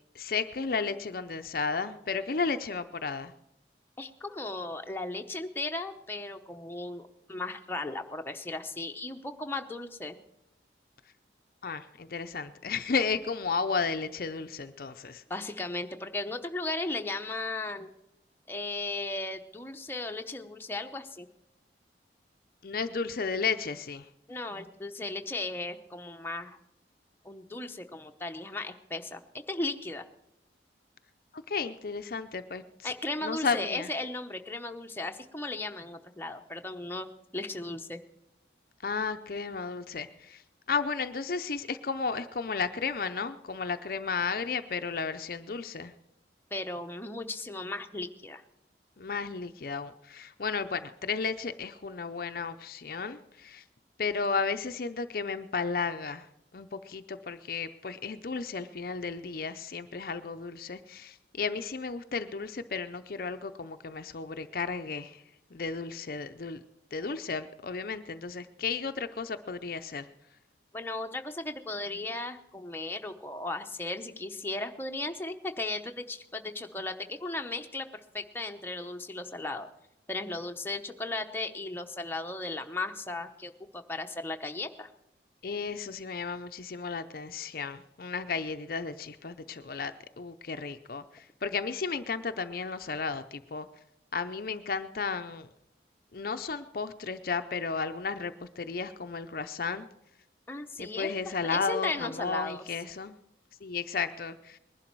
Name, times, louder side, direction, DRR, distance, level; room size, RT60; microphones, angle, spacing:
voice 1, 0.1-3.3 11.6-15.2 22.6-24.1 31.3-32.9 33.2-33.9 38.8-45.9 49.0-53.6 54.0-56.3 56.5-65.2 65.5-66.6 66.9-70.1 85.4-93.7 94.1-95.5 96.1-99.9 100.8-103.2 103.6-104.6, left 5 dB, 50° left, 9 dB, 0.6 m, -33 dB
voice 2, 4.0-10.2 15.3-17.9 18.5-21.3 24.3-26.6 27.2-29.2 29.5-30.0 32.8-37.1 37.3-38.0 46.5-48.4 70.7-77.9 78.1-79.7 80.1-84.9 100.5-102.6, left 2 dB, 10° left, 4 dB, 0.9 m, -36 dB
20.5 x 11.5 x 4.6 m, 0.87 s
head